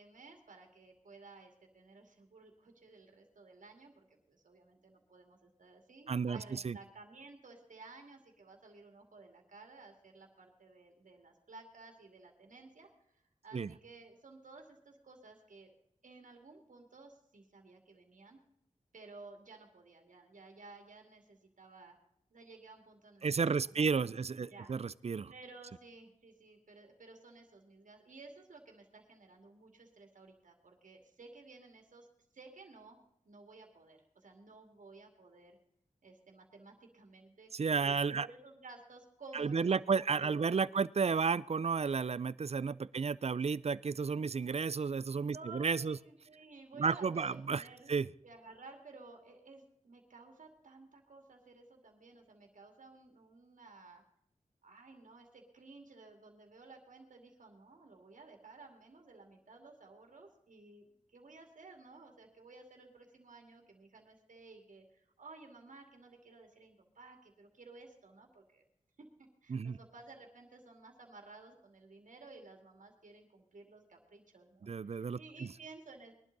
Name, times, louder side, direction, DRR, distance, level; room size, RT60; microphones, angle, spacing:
voice 1, 0.0-15.7 16.0-18.4 18.9-22.0 22.3-24.7 25.3-32.1 32.3-33.0 33.2-35.6 36.0-37.5 37.8-40.9 45.3-47.9 48.2-54.0 54.6-68.6 69.2-76.1, right 3 dB, 85° right, 3 dB, 2.5 m, -55 dB
voice 2, 6.1-6.8 13.5-13.7 23.2-25.3 37.5-38.3 39.3-46.0 46.8-47.6 47.9-48.1 69.5-69.8 74.6-75.2, right 5 dB, 55° right, 19 dB, 0.5 m, -32 dB
21.0 x 12.0 x 4.0 m, 0.77 s
wide cardioid pair, 65°, 13 cm